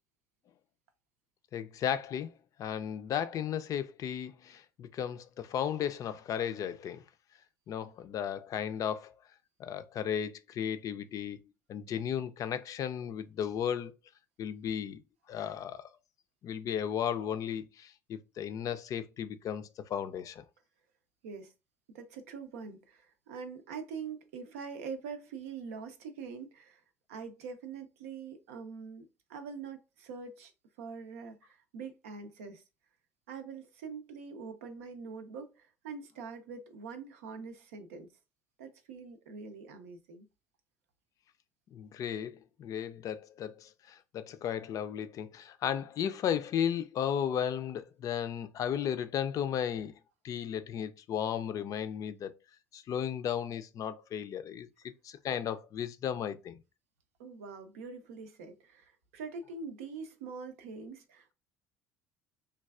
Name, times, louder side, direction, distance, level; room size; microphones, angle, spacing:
voice 1, 1.5-2.3 2.6-7.0 7.7-9.1 9.6-11.4 11.7-13.9 14.4-15.0 15.3-15.9 16.4-20.4 41.7-49.9 50.2-52.3 52.7-54.7 55.0-56.6, left 9 dB, 50° left, 0.4 m, -35 dB
voice 2, 21.9-26.8 27.1-30.5 30.8-32.6 33.3-38.1 38.6-40.3 57.2-61.3, right 5 dB, 80° right, 0.5 m, -44 dB
3.1 x 2.3 x 2.3 m
hypercardioid pair, 65°, 7 cm